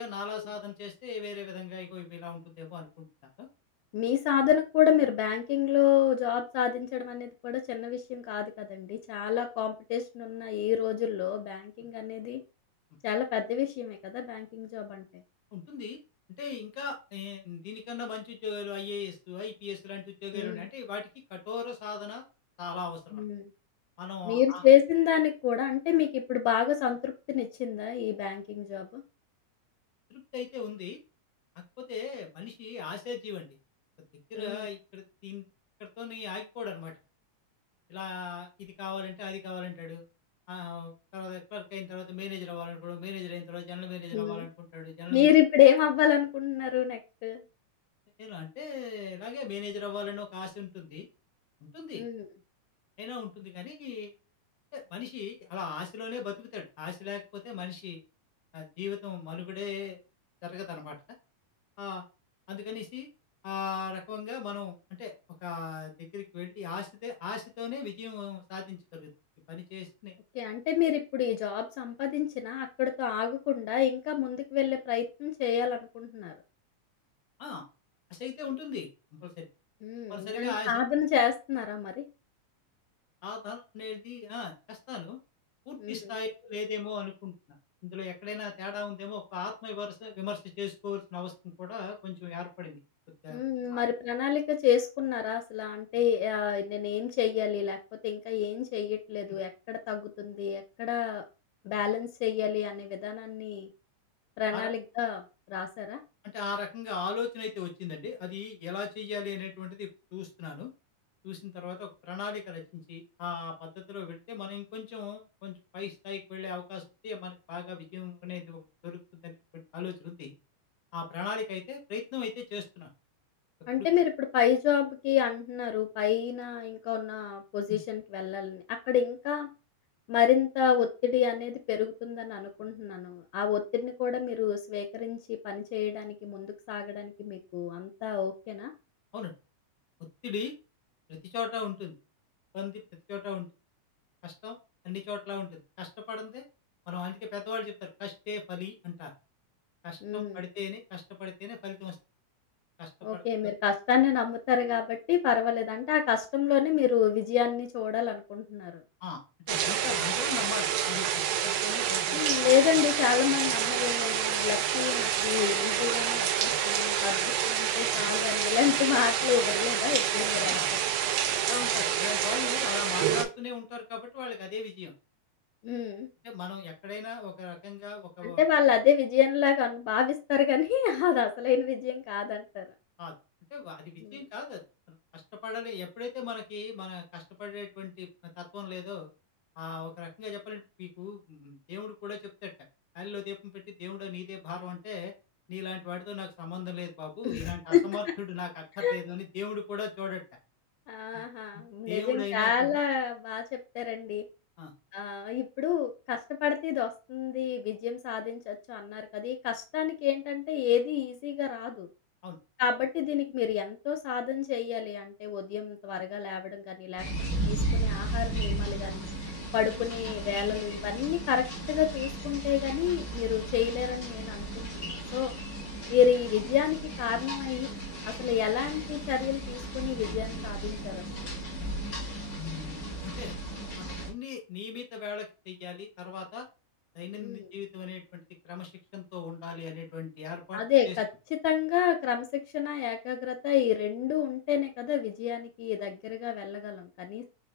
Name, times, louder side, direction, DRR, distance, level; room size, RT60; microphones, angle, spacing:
voice 1, 0.0-3.5 15.5-16.0 16.4-22.3 22.6-23.2 24.0-24.6 30.1-31.0 31.8-33.5 34.3-35.5 35.8-36.9 37.9-40.0 40.5-45.3 48.2-51.1 51.6-52.0 53.0-54.1 54.7-58.0 58.5-60.0 60.4-61.0 61.8-62.0 62.5-63.1 63.4-65.1 65.4-69.1 69.5-70.2 77.4-77.6 78.1-79.5 80.1-80.8 83.2-85.2 85.7-87.3 87.8-91.3 91.6-92.8 93.2-93.4 93.7-93.8 104.5-104.7 106.3-110.7 111.2-120.3 120.9-122.9 123.8-123.9 127.7-127.8 139.1-139.3 140.2-140.5 141.1-141.9 142.5-142.8 143.1-143.5 144.2-144.6 144.9-146.4 146.9-149.1 149.8-152.0 152.8-153.2 159.0-159.2 159.5-162.2 170.4-170.7 171.5-174.9 176.2-178.4 183.0-183.2 183.5-184.6 185.1-188.1 188.4-189.1 189.6-192.5 193.0-195.1 195.5-200.2 201.1-201.3 201.5-202.8 204.6-204.7 212.2-212.4 232.3-233.4 233.8-236.5 237.0-241.0, left 7 dB, 70° left, 3 dB, 1.6 m, -38 dB
voice 2, 3.9-12.4 13.0-15.2 20.3-20.7 23.1-23.5 24.3-29.0 34.4-34.7 44.1-44.5 45.1-47.4 51.9-52.3 70.4-76.3 79.8-82.0 85.8-86.1 93.3-97.8 98.0-101.2 101.7-103.7 104.4-106.0 123.7-129.5 130.1-138.7 150.0-150.4 153.0-158.8 162.1-170.8 175.6-176.1 178.2-182.7 184.0-184.2 197.2-197.8 198.8-199.0 200.9-204.3 204.9-211.9 212.6-217.1 217.5-219.0 219.5-225.3 225.9-227.7 228.1-231.3 237.1-237.5 240.5-241.1 241.4-242.3 242.5-247.2, left 10 dB, 90° left, 6 dB, 2.0 m, -28 dB
sound 1, 159.5-173.2, right 10 dB, 85° right, 1.5 m, -28 dB
sound 2, 217.0-234.1, right 1 dB, 35° left, 1.2 m, -35 dB
4.5 x 3.3 x 3.1 m, 0.31 s
omnidirectional pair, 3.5 m